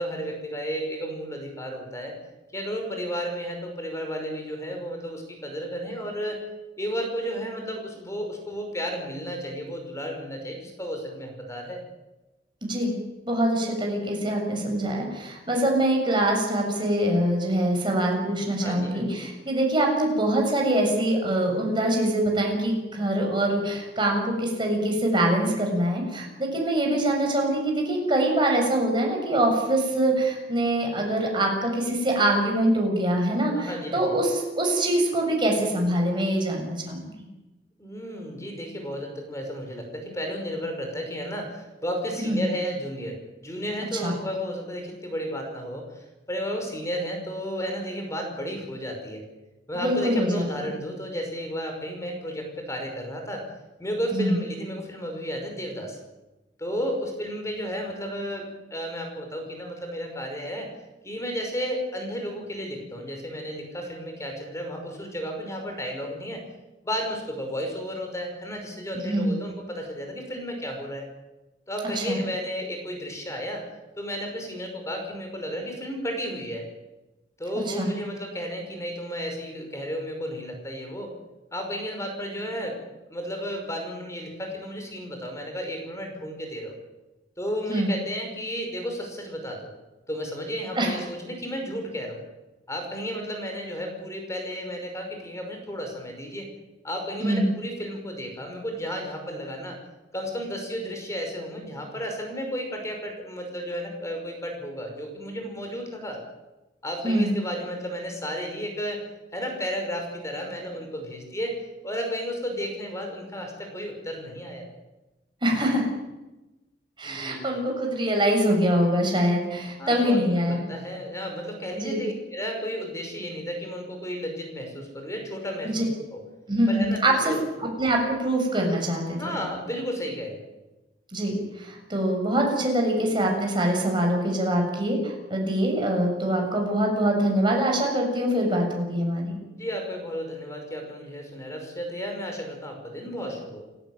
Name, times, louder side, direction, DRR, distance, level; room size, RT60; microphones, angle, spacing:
voice 1, 0.0-2.1 2.5-6.4 6.8-11.8 18.6-19.3 33.5-34.1 37.8-49.2 49.7-53.5 53.8-56.0 56.6-60.7 61.0-66.4 66.8-71.1 71.7-73.6 74.0-76.7 77.4-81.1 81.5-82.8 83.1-86.8 87.4-89.7 90.1-92.2 92.7-96.5 96.8-99.8 100.1-106.2 106.8-109.0 109.3-111.6 111.8-114.7 117.0-117.5 119.8-125.8 126.1-126.2 126.7-127.4 129.2-130.4 139.5-143.7, equal, 15° left, 3 dB, 5.5 m, -33 dB
voice 2, 12.6-12.9 13.2-37.3 42.2-42.4 43.9-44.1 49.7-50.7 54.1-54.4 68.9-69.3 71.9-72.2 77.7-77.9 87.7-87.9 90.8-90.9 97.2-97.5 107.0-107.3 115.4-115.9 117.0-120.6 121.7-122.0 125.6-125.8 126.5-127.3 127.6-129.3 131.1-139.4, right 1 dB, 25° right, 1 dB, 6.8 m, -24 dB
29.0 x 13.5 x 9.4 m, 1.0 s
head